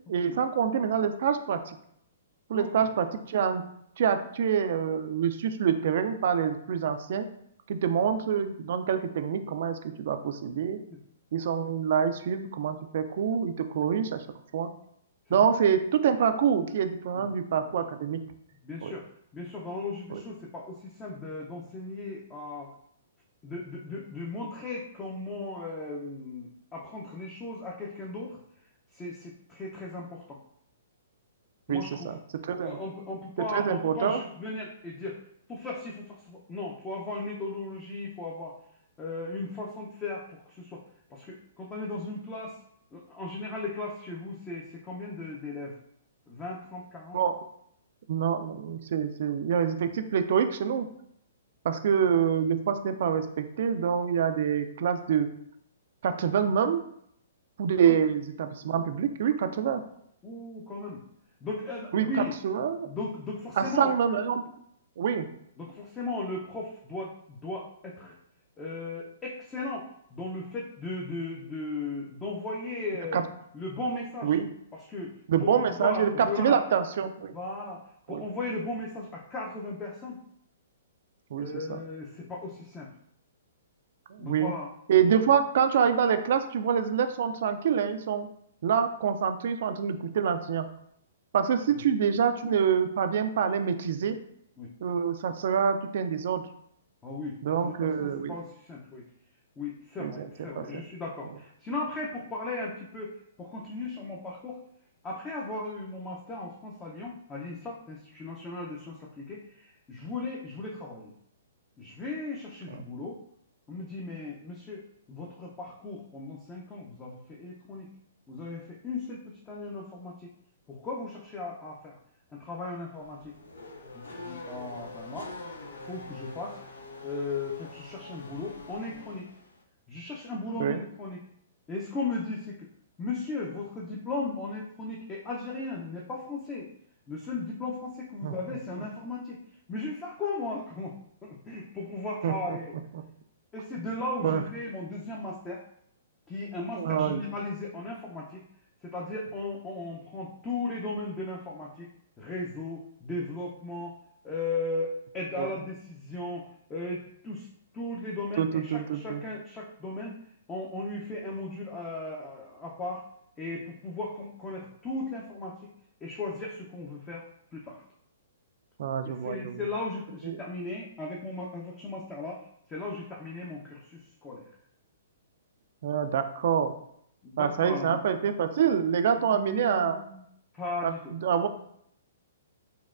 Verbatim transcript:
Et sans compter maintenant les stages pratiques. Pour les stages pratiques, tu, as, tu, as, tu es euh, reçu sur le terrain par les plus anciens qui te montrent dans quelques techniques comment est-ce que tu dois procéder. Ils sont là, ils suivent comment tu fais cours, ils te corrigent à chaque fois. Donc, c'est tout un parcours qui est différent du parcours académique. Bien oui. sûr, bien sûr, dans la logique des oui. choses, c'est pas aussi simple d'enseigner, de, de, de, de montrer comment euh, apprendre les choses à quelqu'un d'autre. C'est très très important. Oui, c'est ça. C'est très, on, on peut pas, très important. On peut pas venir et dire faut faire ci, faut faire ça. Non, il faut avoir une méthodologie, il faut avoir euh, une façon de faire pour que ce soit. Parce que quand on est dans une classe, en général, les classes chez vous, c'est combien d'élèves? vingt, trente, quarante? Bon, non, il y a des effectifs pléthoriques chez nous. Parce que euh, les fois, ce n'est pas respecté. Donc, il y a des classes de quatre-vingts même pour des établissements publics. Oui, quatre-vingts. Ouh, quand même. Donc, euh, oui, oui, quatre-vingts. Donc, donc forcément. À cent même, non. Oui. Donc, forcément, le prof doit, doit être euh, excellent dans le fait de d'envoyer de, de, euh, le bon message. Oui. Parce que le bon message et de captiver l'attention. Oui. Voilà. Pour oui. envoyer le bon message à quatre-vingts personnes, oui, c'est euh, ça. C'est pas aussi simple. Donc, oui. Voilà. Et des fois, quand tu arrives dans les classes, tu vois les élèves sont tranquilles, hein, ils sont là, concentrés, ils sont en train d'écouter l'enseignant. Parce que si tu déjà tu ne parviens pas à les maîtriser, oui. euh, ça sera tout un désordre. Ah oui. Donc, euh, c'est oui. pas aussi simple, oui. Oui, c'est vrai, c'est vrai, je suis d'accord. Sinon après, pour parler un petit peu, pour continuer sur mon parcours, après avoir eu mon master en France à Lyon, à l'I N S A, l'Institut National de Sciences Appliquées, je voulais, je voulais travailler. Je vais chercher du boulot. On me dit, mais monsieur, votre parcours pendant cinq ans, vous avez fait électronique, vous avez fait une seule petite année en informatique. Pourquoi vous cherchez à, à faire un travail en informatique? Ah, vraiment, il faut que je fasse, euh, faut que je cherche un boulot en électronique. Je cherche un boulot oui. en électronique. Et ce qu'on me dit, c'est que, monsieur, votre diplôme en électronique est algérien, n'est pas français. Le seul diplôme français que vous avez, c'est en informatique. Mais je vais faire quoi, moi, pour pouvoir travailler? Et c'est de là où j'ai fait mon deuxième master, qui est un master généralisé en informatique. C'est-à-dire, on, on prend tous les domaines de l'informatique, réseau, développement, euh, aide à la décision, euh, tous, tous les domaines, tout, et chaque, tout, tout, chacun, chaque domaine, on, on lui fait un module à, à part, et pour pouvoir connaître toute l'informatique et choisir ce qu'on veut faire plus tard. Ah, c'est là où j'ai terminé, avec, mon, avec ce master-là, c'est là où j'ai terminé mon cursus scolaire. Ah, d'accord. Ah, ça y est, ça n'a pas été facile. Les gars t'ont amené à... à, à, à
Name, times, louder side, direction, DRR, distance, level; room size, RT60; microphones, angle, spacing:
voice 1, 0.1-1.8 2.5-3.6 4.0-7.3 7.7-10.8 11.3-14.2 14.5-14.7 15.3-18.2 18.8-18.9 20.1-20.2 31.7-32.2 32.4-32.8 33.5-34.2 47.1-47.4 48.1-50.9 51.6-55.3 56.0-56.8 57.6-59.8 61.9-62.9 63.6-64.4 65.0-65.3 73.1-73.2 74.2-74.5 75.3-77.3 78.1-78.2 81.3-81.8 84.1-84.5 84.9-88.3 88.6-90.7 91.3-94.2 94.8-96.4 97.4-98.4 100.0-100.3 100.6-100.8 130.6-130.8 138.2-138.4 142.2-142.6 144.2-144.4 146.7-147.2 155.4-155.5 158.4-159.2 168.8-169.6 170.2-170.4 175.8-176.7 177.4-180.0 180.8-181.5, right 7 dB, 60° right, 9 dB, 0.3 m, -26 dB
voice 2, 18.6-19.1 19.3-22.7 23.4-28.4 28.9-30.4 31.7-32.1 32.6-35.2 35.5-38.6 39.0-40.8 41.1-42.6 42.9-45.7 46.3-47.2 57.9-58.0 60.2-61.0 61.4-62.3 62.8-63.9 65.6-68.1 68.6-69.8 70.1-73.2 73.5-74.4 74.9-75.1 75.4-76.6 77.3-77.8 78.1-80.2 81.4-82.9 84.2-84.7 91.7-91.8 94.6-94.7 97.0-99.0 99.6-104.6 105.0-111.1 111.8-113.2 113.7-114.8 115.1-117.9 118.3-120.3 120.7-122.0 122.3-123.4 123.9-125.3 125.8-126.6 127.0-129.3 129.9-131.2 131.7-132.7 133.0-136.7 137.1-139.4 139.7-140.9 141.2-142.7 143.5-145.6 146.3-148.4 148.8-151.9 152.2-153.9 154.2-157.5 157.7-160.2 160.5-163.0 163.4-165.5 166.0-167.2 167.5-167.8 169.0-172.4 172.7-174.5 177.2-178.0 179.2-180.2 180.5-181.1, left 2 dB, 20° left, -3 dB, 0.5 m, -36 dB
Race car auto racing / Accelerating revving vroom, 122.9-129.6, left 2 dB, 90° left, 0.5 m, -44 dB
4.1 x 2.2 x 2.4 m, 0.70 s
hypercardioid pair, 130°, 0 cm